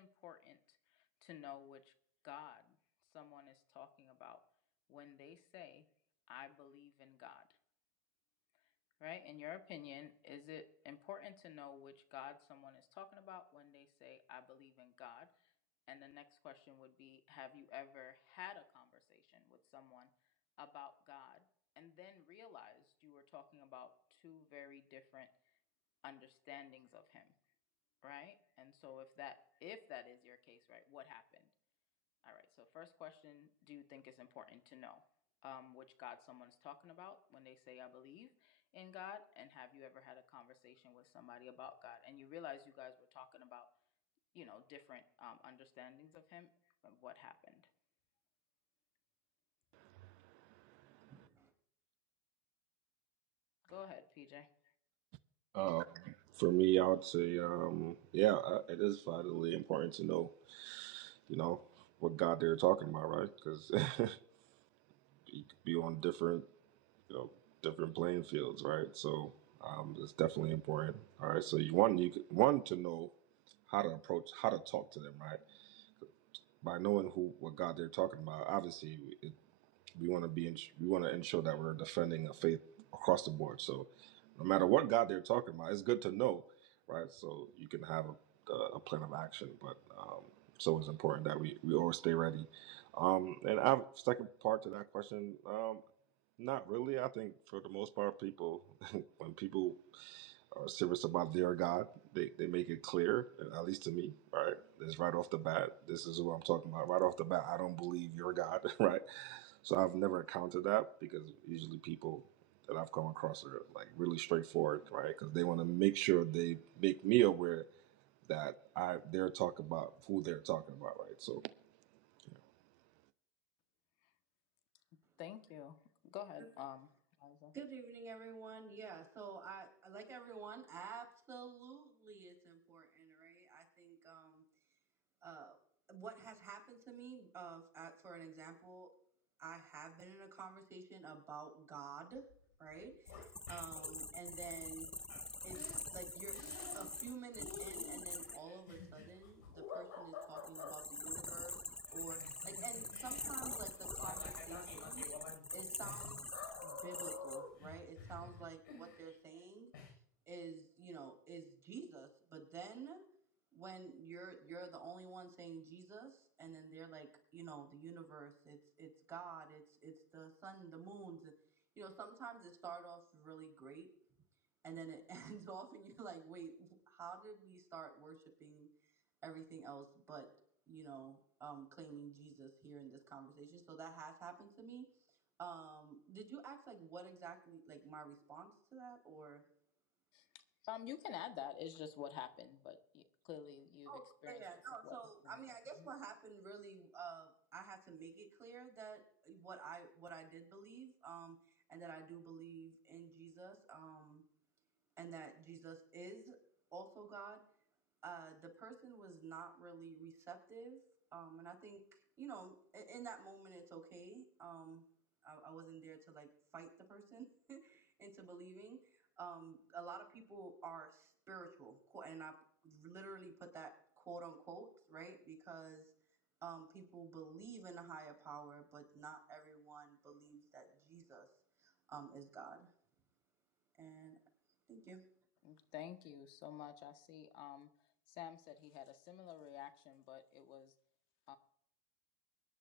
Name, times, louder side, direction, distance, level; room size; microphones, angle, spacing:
voice 1, 0.0-1.9 2.2-2.8 3.1-4.4 4.9-5.8 6.3-7.4 9.0-15.5 15.9-20.1 20.6-21.4 21.8-25.3 26.0-27.3 28.0-29.3 29.6-31.5 32.2-35.0 35.4-43.7 44.3-46.5 46.8-47.6 53.6-54.5 124.0-124.1 125.2-125.8 126.0-126.9 127.2-127.5 190.1-194.4 194.8-195.0 195.2-195.4 195.8-195.9 235.4-237.7 238.1-240.7 241.3-241.4, left 11 dB, 50° left, 1.4 m, -52 dB
voice 2, 51.1-51.5 127.5-134.4 135.2-135.6 135.9-138.9 139.4-142.2 142.6-144.9 145.4-145.6 145.8-146.4 146.7-151.6 151.9-155.0 155.5-156.3 156.6-159.7 160.3-163.0 163.5-171.3 171.8-173.9 174.6-178.7 179.2-180.3 180.7-189.4 193.9-204.2 205.0-206.4 206.7-207.4 208.0-210.8 211.1-214.8 215.2-222.3 222.6-223.7 224.0-225.9 226.4-231.3 231.6-232.7 233.8-234.2 234.7-235.0, right 6 dB, 25° right, 4.5 m, -52 dB
voice 3, 55.5-55.9 56.4-64.2 65.3-66.4 67.1-67.3 67.6-69.3 69.6-73.1 73.7-75.9 76.6-79.3 79.9-82.6 82.9-86.4 86.9-88.2 88.5-90.3 90.6-95.8 96.4-101.9 102.1-112.2 112.7-117.6 118.3-121.5, right 17 dB, 55° right, 0.5 m, -36 dB
sound 1, 142.1-142.4 142.7-143.9 145.1-145.2 145.5-145.8 146.3-147.1 147.4-150.7 151.9-159.4 159.7-159.9, left 5 dB, 80° left, 5.9 m, -51 dB
sound 2, 143.1-148.4 150.2-157.4, left 2 dB, 5° left, 0.6 m, -45 dB
24.0 x 11.0 x 2.6 m
hypercardioid pair, 105°, 10 cm